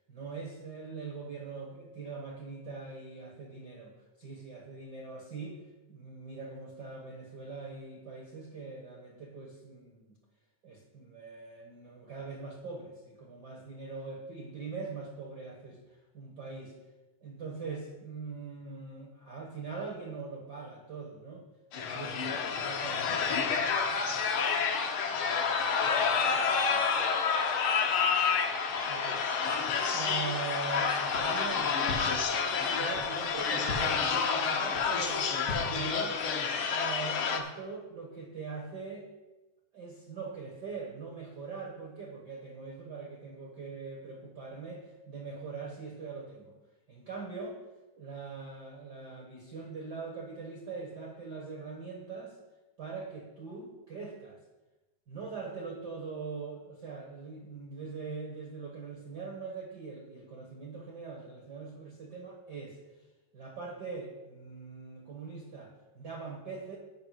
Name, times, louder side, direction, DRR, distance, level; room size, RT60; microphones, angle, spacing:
voice 1, 0.1-5.6 5.9-10.2 10.6-15.8 16.1-16.8 17.2-21.5 21.8-24.5 25.0-29.4 29.9-31.8 32.6-36.2 36.7-39.1 39.7-46.6 46.9-47.6 47.9-52.3 52.8-54.4 55.1-62.8 63.3-66.8, right 4 dB, 50° right, -1 dB, 1.3 m, -42 dB
sound 1, 21.7-37.4, left 5 dB, 90° left, 1.1 m, -29 dB
sound 2, 31.1-36.4, left 2 dB, 65° left, 5.9 m, -43 dB
17.0 x 11.0 x 2.3 m, 1.1 s
omnidirectional pair, 3.6 m